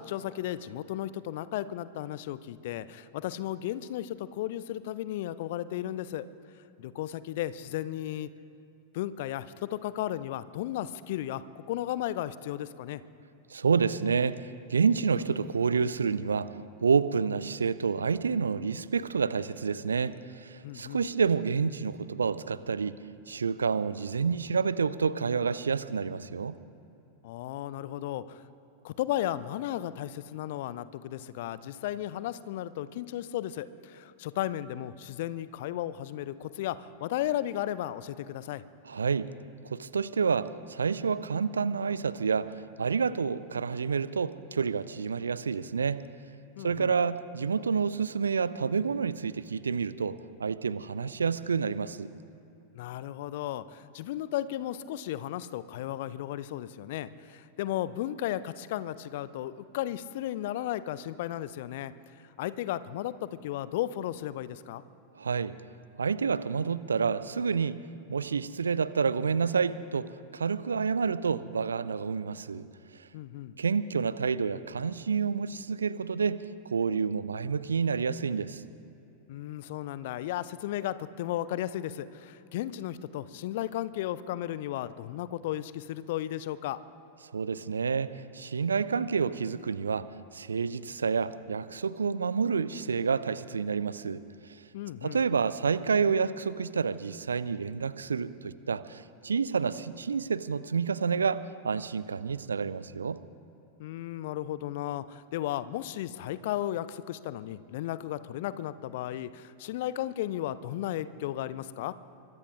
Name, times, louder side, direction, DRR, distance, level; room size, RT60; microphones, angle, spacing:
voice 1, 0.0-6.3 6.8-8.3 8.9-11.4 11.7-13.0 20.6-21.0 27.2-28.4 28.8-38.6 46.6-46.9 52.7-61.9 62.4-64.8 73.1-73.5 79.3-86.8 94.7-95.2 103.8-111.9, left 13 dB, 50° left, 16 dB, 0.5 m, -34 dB
voice 2, 13.5-14.4 14.7-22.9 23.3-26.6 38.9-39.3 39.7-42.5 42.8-46.0 46.6-52.1 65.2-65.6 66.0-67.8 68.1-72.7 73.6-78.6 87.3-90.1 90.3-94.2 95.0-103.2, right 5 dB, 70° right, 17 dB, 0.4 m, -29 dB
24.0 x 22.0 x 2.5 m, 2.8 s
figure-of-eight pair, 90°, 0 cm